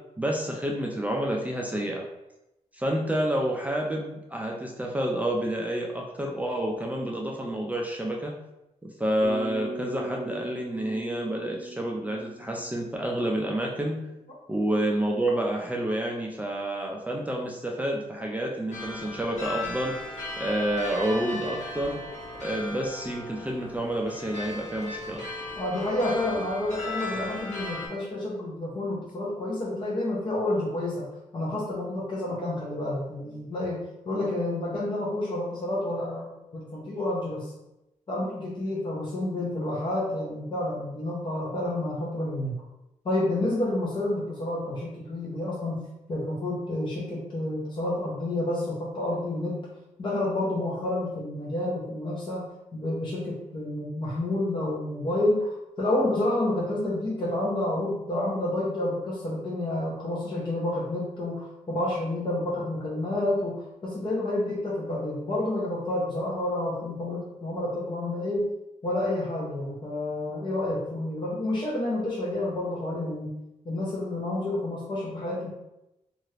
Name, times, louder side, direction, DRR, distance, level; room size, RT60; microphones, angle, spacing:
voice 1, 0.2-2.0 2.7-8.3 8.8-14.0 14.5-19.9 20.4-22.0 22.4-25.2, right 1 dB, 10° right, -1 dB, 0.4 m, -29 dB
Bass guitar, 9.2-13.3, right 2 dB, 70° right, 0.5 m, -39 dB
sound 1, 18.7-27.9, left 2 dB, 55° left, 1.0 m, -37 dB
voice 2, 25.6-37.5 38.1-42.6 43.0-49.7 50.0-68.5 68.8-73.4 73.6-75.5, left 1 dB, 35° left, -5 dB, 0.7 m, -29 dB
2.8 x 2.5 x 3.1 m, 0.91 s
cardioid pair, 95°, 14 cm